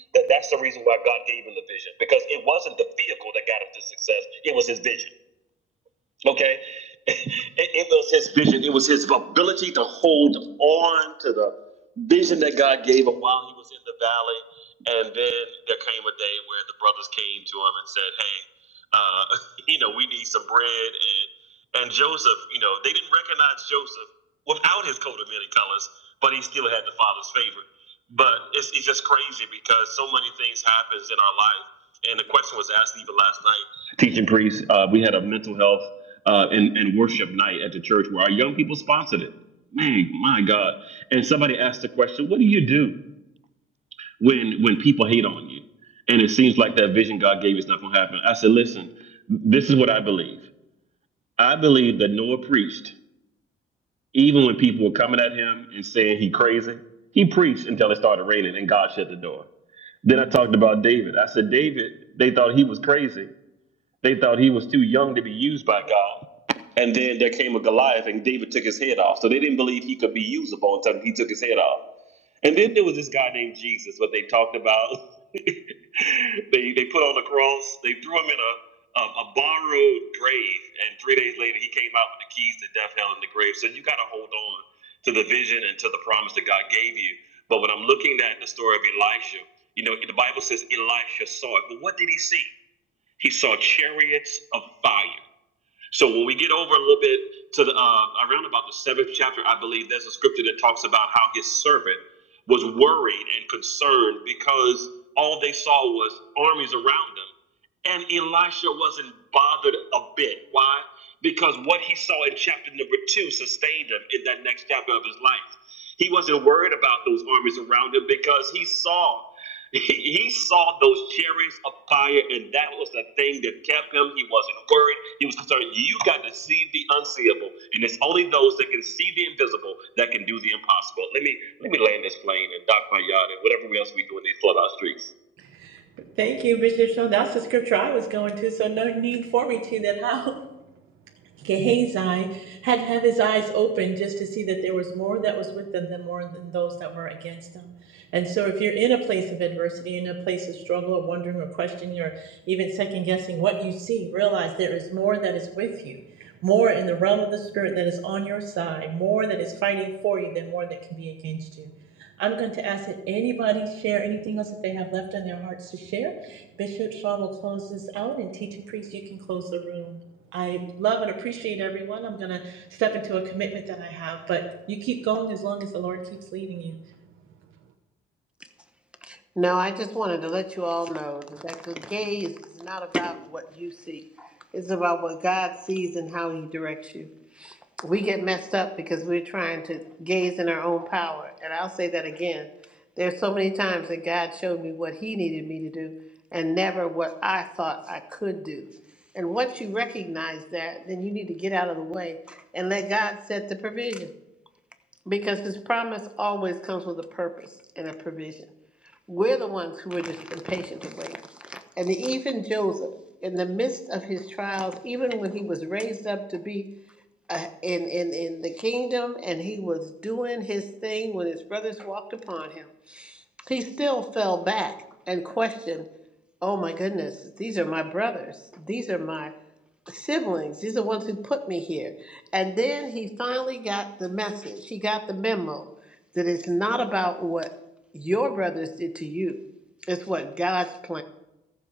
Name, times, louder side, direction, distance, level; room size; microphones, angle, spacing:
voice 1, 0.1-5.1 6.2-11.5 12.0-13.5 14.0-14.4 14.8-18.4 18.9-21.3 21.7-24.0 24.5-25.9 26.2-27.6 28.1-31.6 32.0-35.9 36.3-39.3 39.7-43.0 44.0-45.6 46.1-48.9 49.3-50.4 51.4-52.9 54.1-56.8 57.1-59.4 59.8-61.9 62.2-63.3 64.0-66.2 66.8-71.8 72.4-75.0 75.3-75.6 75.9-78.6 78.9-84.6 85.0-87.1 87.5-89.4 89.8-92.5 93.2-95.2 95.9-97.3 97.5-102.0 102.5-104.9 105.2-107.3 107.8-110.9 111.2-135.1, right 7 dB, 35° right, 0.7 m, -21 dB
voice 2, 135.4-135.8 136.2-140.3 141.4-161.7 162.0-170.0 170.3-174.4 174.7-176.0 176.3-176.8, right 8 dB, 85° right, 1.1 m, -26 dB
voice 3, 179.0-187.1 187.4-187.6 187.8-192.5 193.0-195.9 196.3-198.7 199.1-204.1 205.1-208.4 209.1-212.9 213.2-216.7 217.3-224.7 225.1-225.8 226.4-229.3 229.9-235.6 236.1-237.5 237.9-239.4 239.9-241.0, right 1 dB, 5° right, 1.2 m, -28 dB
14.0 x 7.4 x 7.6 m
cardioid pair, 90°, 20 cm